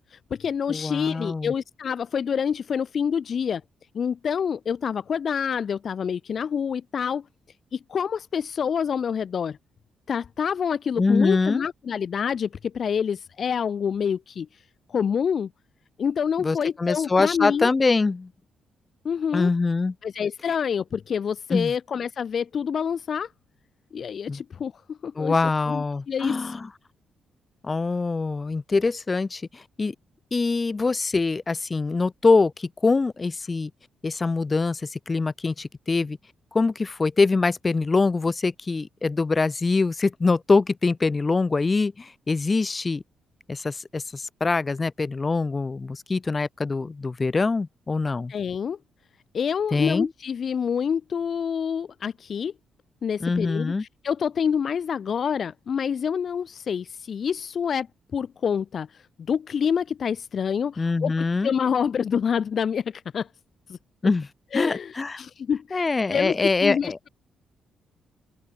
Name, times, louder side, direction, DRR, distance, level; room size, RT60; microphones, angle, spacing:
voice 1, 0.1-3.6 3.9-7.2 7.7-9.6 10.1-14.6 14.9-15.5 16.0-17.7 19.0-19.5 20.0-23.3 23.9-26.6 48.3-48.8 49.3-52.5 53.0-57.9 58.1-63.3 63.7-63.8 64.5-67.1, left 7 dB, 50° left, 0.5 m, -27 dB
voice 2, 0.7-1.5 11.0-11.6 16.4-18.3 19.3-19.9 21.5-21.7 24.3-24.4 25.2-26.7 27.6-29.9 30.3-33.7 34.0-36.2 36.5-43.0 43.5-48.3 49.7-50.1 53.2-53.8 60.8-61.5 64.0-64.3 64.5-65.2 65.7-67.0, left 3 dB, 25° left, 1.1 m, -24 dB
open air
cardioid pair, 100°, 0 cm